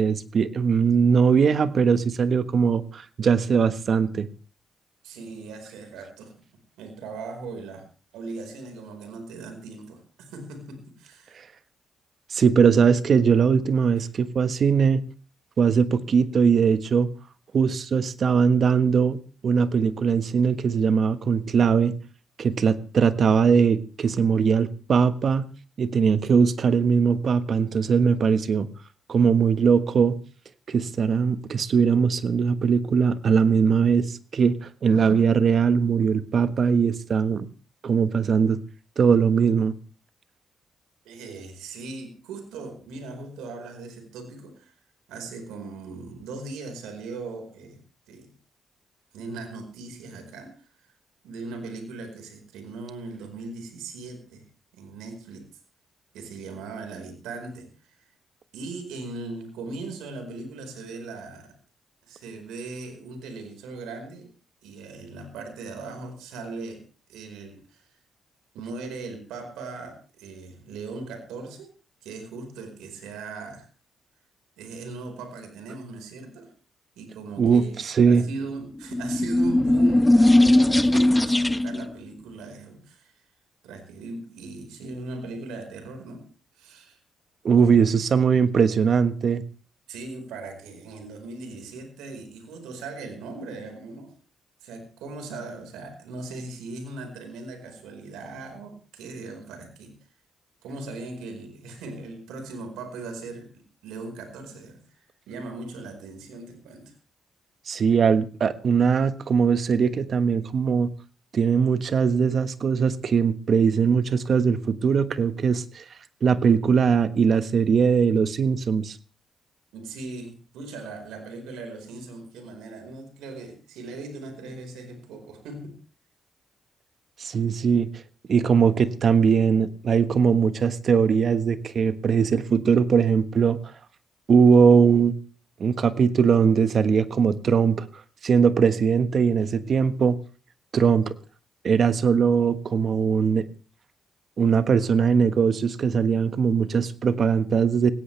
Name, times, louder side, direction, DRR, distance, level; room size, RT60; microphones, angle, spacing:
voice 1, 0.0-4.3 12.3-15.0 15.6-17.1 17.5-19.2 19.4-22.0 22.4-25.5 25.8-28.7 29.1-30.2 30.7-37.5 37.8-38.6 39.0-39.7 77.4-78.2 87.4-89.4 107.7-110.9 111.3-115.8 116.2-119.0 127.2-127.9 128.3-133.6 134.3-135.1 135.6-137.8 138.2-140.2 140.7-141.1 141.6-143.4 144.4-147.9, right 6 dB, 60° right, 12 dB, 1.4 m, -20 dB
voice 2, 5.0-6.3 6.8-7.8 8.1-11.5 41.0-44.7 45.1-47.8 48.1-48.3 49.1-50.7 51.2-54.4 54.7-55.5 56.1-58.0 58.5-61.5 62.1-64.3 64.6-66.8 67.1-67.9 68.5-71.7 72.0-73.7 74.6-76.5 77.0-77.8 78.1-83.1 83.6-86.3 86.5-87.0 87.5-87.8 89.9-94.1 94.6-99.9 100.6-104.8 105.3-106.9 119.7-125.8, right 3 dB, 85° right, 5 dB, 4.9 m, -39 dB
sound 1, 78.8-81.9, left 1 dB, 15° left, 1.3 m, -19 dB
19.0 x 17.0 x 3.4 m, 0.37 s
supercardioid pair, 55°, 0 cm